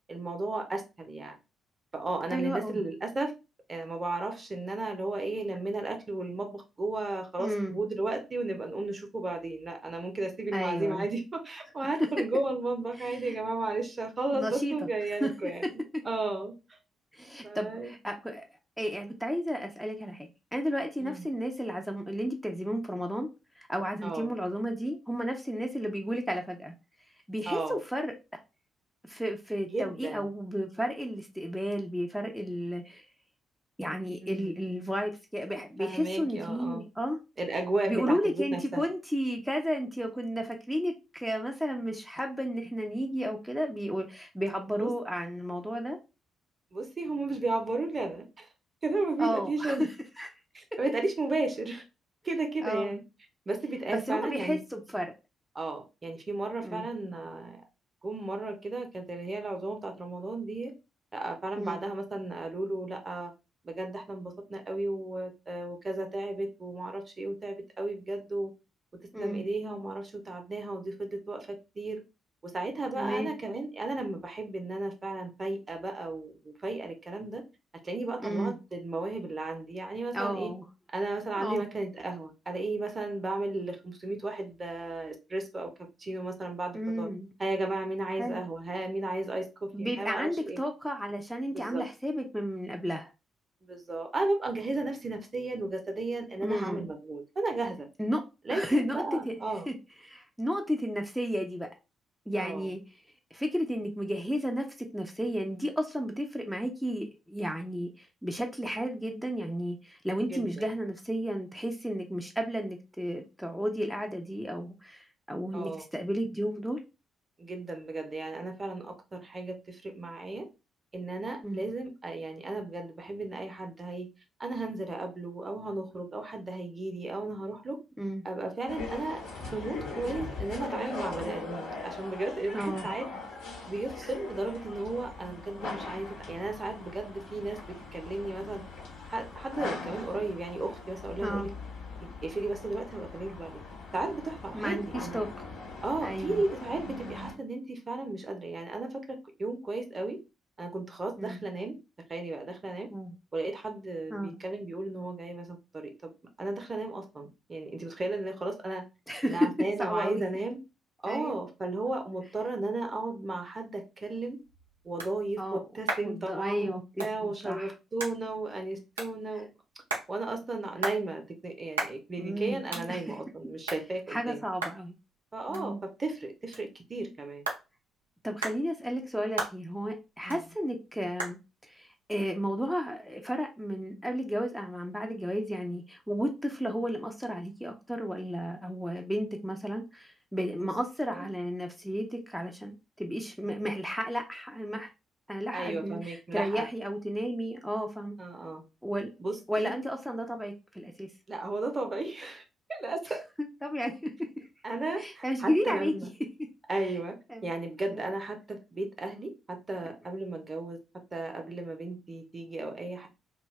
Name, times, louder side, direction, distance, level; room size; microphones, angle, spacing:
voice 1, 0.1-1.4 1.9-3.3 3.7-15.6 16.0-16.8 17.4-17.9 21.0-21.3 24.0-24.3 27.5-27.8 29.7-30.3 34.2-34.6 35.8-36.8 37.4-38.8 44.8-44.9 46.7-48.5 48.8-49.9 50.5-51.8 52.2-53.0 53.5-54.6 55.5-57.6 58.0-60.7 61.1-63.3 63.6-68.5 69.2-72.0 72.4-77.4 77.8-80.5 80.9-85.7 86.0-87.1 87.4-90.6 91.5-91.8 93.6-97.9 98.5-99.7 102.4-102.7 110.3-110.5 115.5-115.8 117.4-120.5 120.9-124.1 124.4-127.8 128.2-129.2 129.5-133.1 133.7-137.6 137.9-138.6 139.1-141.5 142.0-143.6 143.9-145.2 145.8-150.2 150.6-151.7 152.1-152.9 153.3-156.1 156.4-158.8 159.3-160.6 161.0-164.4 164.8-169.5 170.1-174.5 175.3-177.4 180.2-180.4 190.6-190.7 191.1-191.3 195.5-196.7 198.2-198.6 199.2-199.8 201.3-202.4 202.7-203.2 204.6-206.1 206.7-207.2 207.4-210.8 211.1-213.1, right 2 dB, 35° right, 0.7 m, -34 dB
voice 2, 2.3-2.8 7.4-7.8 10.5-11.1 13.0-13.4 14.3-14.7 15.2-15.3 17.1-18.4 18.8-23.3 23.6-26.7 27.3-28.1 29.1-33.0 33.8-37.2 37.9-46.0 49.2-49.9 50.2-50.3 52.6-52.9 53.9-55.1 56.6-56.9 61.6-61.8 69.1-69.4 73.0-73.3 78.2-78.6 80.1-80.6 81.4-81.6 86.7-87.3 88.2-88.4 89.7-93.1 96.4-96.8 98.0-98.2 98.5-99.3 99.7-99.8 100.0-101.7 102.3-102.8 103.3-116.8 121.4-121.6 128.0-128.3 132.5-132.9 134.0-134.1 141.2-141.5 144.5-145.3 146.0-146.4 151.2-151.4 152.9-153.1 154.1-154.3 159.1-159.5 159.8-160.2 161.1-161.3 161.8-161.9 165.4-165.6 166.0-167.7 172.2-173.2 174.1-174.9 175.5-175.8 178.2-181.4 181.7-194.9 195.3-198.1 198.8-199.1 199.5-201.1 203.4-204.1 204.4-204.5 205.0-205.9 207.3-207.5 207.9-208.0, equal, ahead, 0.6 m, -33 dB
sound 1, 128.7-147.3, left 3 dB, 70° left, 1.0 m, -41 dB
sound 2, 164.1-183.4, right 3 dB, 85° right, 0.4 m, -41 dB
2.6 x 2.3 x 3.1 m
figure-of-eight pair, 40°, 0 cm